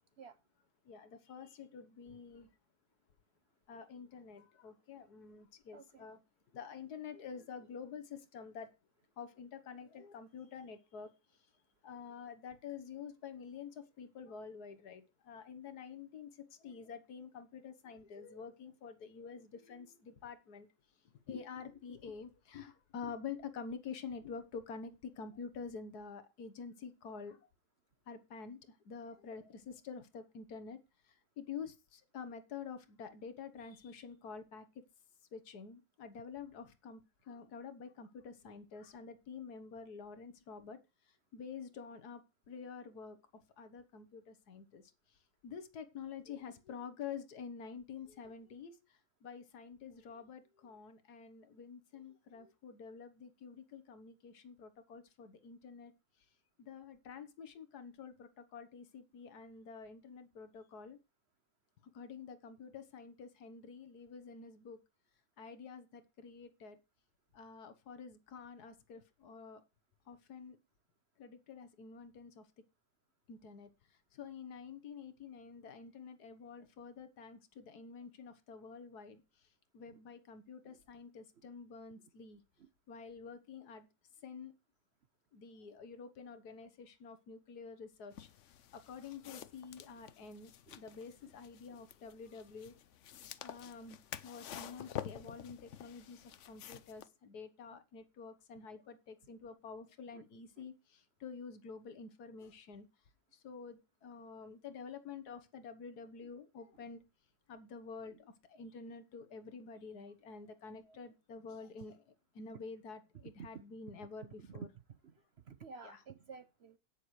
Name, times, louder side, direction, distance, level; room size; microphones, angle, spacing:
voice 1, 0.8-2.5 3.7-6.2 6.5-8.7 9.2-11.1 11.8-20.7 21.3-27.4 28.1-30.8 31.0-34.8 35.3-40.8 41.3-43.2 43.6-44.8 45.1-55.9 56.6-61.0 61.8-64.8 65.4-66.8 67.3-69.6 70.1-70.6 71.2-72.5 73.3-73.7 74.1-79.5 79.7-82.4 82.9-83.9 84.2-84.5 85.3-92.7 93.4-94.0 94.2-102.9 103.3-107.0 107.5-112.0 112.3-114.7 115.8-116.0, left 6 dB, 80° left, 1.7 m, -48 dB
voice 2, 5.7-6.1 80.7-80.8 82.6-82.7 90.7-90.8 100.1-100.2 108.1-108.2 113.4-113.5 114.5-114.7 115.5-116.8, right 5 dB, 55° right, 0.8 m, -50 dB
sound 1, 88.1-97.1, left 10 dB, 60° left, 0.9 m, -49 dB
17.5 x 6.6 x 3.2 m
omnidirectional pair, 1.7 m